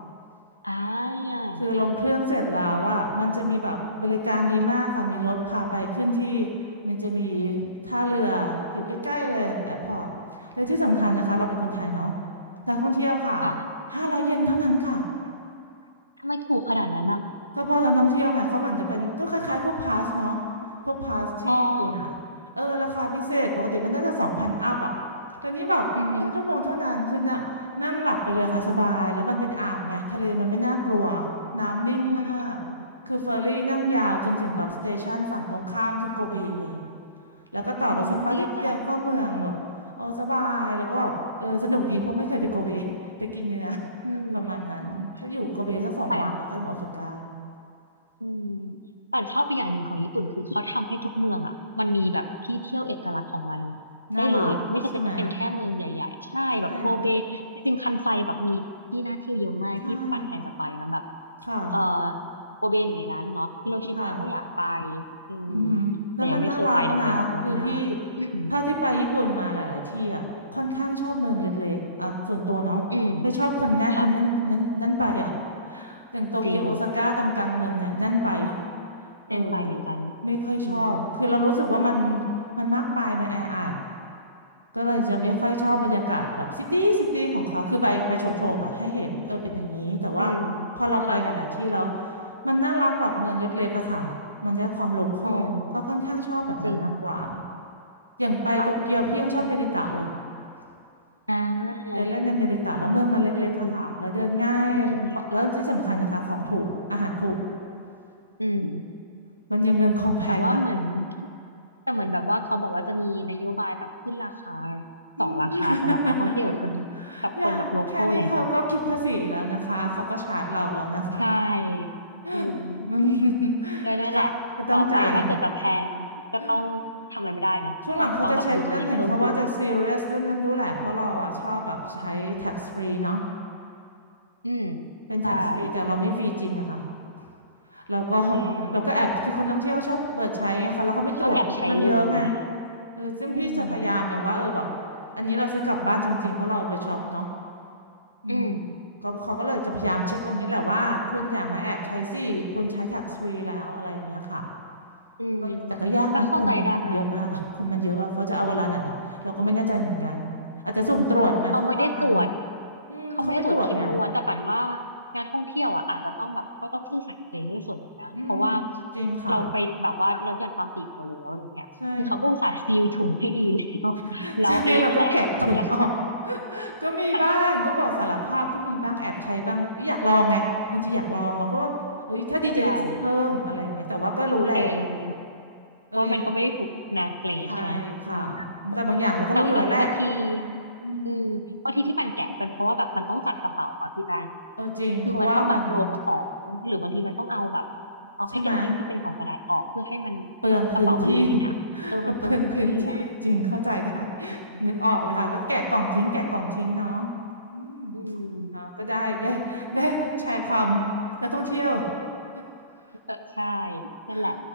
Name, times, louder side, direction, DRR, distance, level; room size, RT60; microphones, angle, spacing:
voice 1, 0.6-1.6 13.4-13.6 16.2-17.3 21.5-22.0 25.9-26.4 32.0-32.8 37.8-38.9 44.0-44.6 46.1-46.4 48.2-48.8 49.1-53.8 54.2-61.0 61.7-62.2 62.6-65.8 66.2-67.8 68.2-68.6 72.9-73.3 73.9-74.1 76.4-76.8 79.3-80.1 80.6-81.2 90.2-90.7 91.1-91.2 95.2-95.8 96.6-97.1 98.6-98.7 99.4-99.5 101.3-102.1 103.4-103.9 104.7-105.2 108.4-108.9 110.3-111.3 111.9-113.8 114.0-114.8 115.2-116.9 117.2-118.5 118.9-119.0 121.2-121.9 122.3-122.9 123.8-124.3 124.7-126.8 127.1-129.5 134.4-134.9 135.2-135.7 138.3-138.9 141.2-142.3 143.3-143.9 148.3-148.7 155.2-155.8 156.1-157.1 161.5-162.3 163.1-164.8 165.1-168.7 169.3-171.7 172.0-175.2 175.4-175.8 177.1-177.2 182.4-183.0 184.5-185.2 185.9-188.5 188.7-188.8 189.3-190.5 191.0-194.3 195.0-197.7 198.2-200.3 200.9-201.5 201.9-203.0 204.3-204.6 207.9-208.7 213.1-214.4, equal, 90° left, 7 dB, 0.7 m, -27 dB
voice 2, 1.6-6.5 6.8-10.1 10.5-12.1 12.7-13.5 13.9-15.0 17.6-20.4 20.8-22.1 22.6-24.9 25.4-25.9 26.2-27.4 27.8-31.3 31.5-32.6 33.1-36.8 37.5-39.5 40.0-42.8 43.3-43.8 44.3-47.2 54.1-54.6 54.9-55.3 56.7-57.0 59.8-60.4 61.5-61.8 64.0-64.3 65.5-68.0 68.5-70.2 70.5-72.8 73.2-75.3 75.7-78.6 79.3-79.8 80.2-82.2 82.6-83.7 84.7-90.3 90.8-92.2 92.4-94.1 94.4-95.5 95.9-97.4 98.2-100.1 101.9-104.9 105.3-107.4 109.5-110.6 115.2-121.2 122.2-122.5 122.8-123.9 124.1-124.3 124.7-125.3 126.4-126.6 127.9-133.2 135.1-136.8 137.7-138.4 138.7-142.3 143.0-144.7 145.1-147.3 148.2-148.6 149.0-154.4 155.8-160.3 160.6-162.3 162.9-163.9 168.1-168.6 168.9-169.4 171.8-172.2 174.2-175.9 176.2-180.4 180.7-181.8 182.1-182.7 183.0-184.6 185.9-186.2 187.5-189.9 190.8-191.4 194.6-195.9 198.3-198.7 200.4-201.4 201.7-207.1 207.5-208.0 208.5-210.8 211.2-211.8 214.1-214.3, equal, 90° right, 1 dB, 1.3 m, -25 dB
15.5 x 5.6 x 8.2 m, 2.4 s
figure-of-eight pair, 90°, 0 cm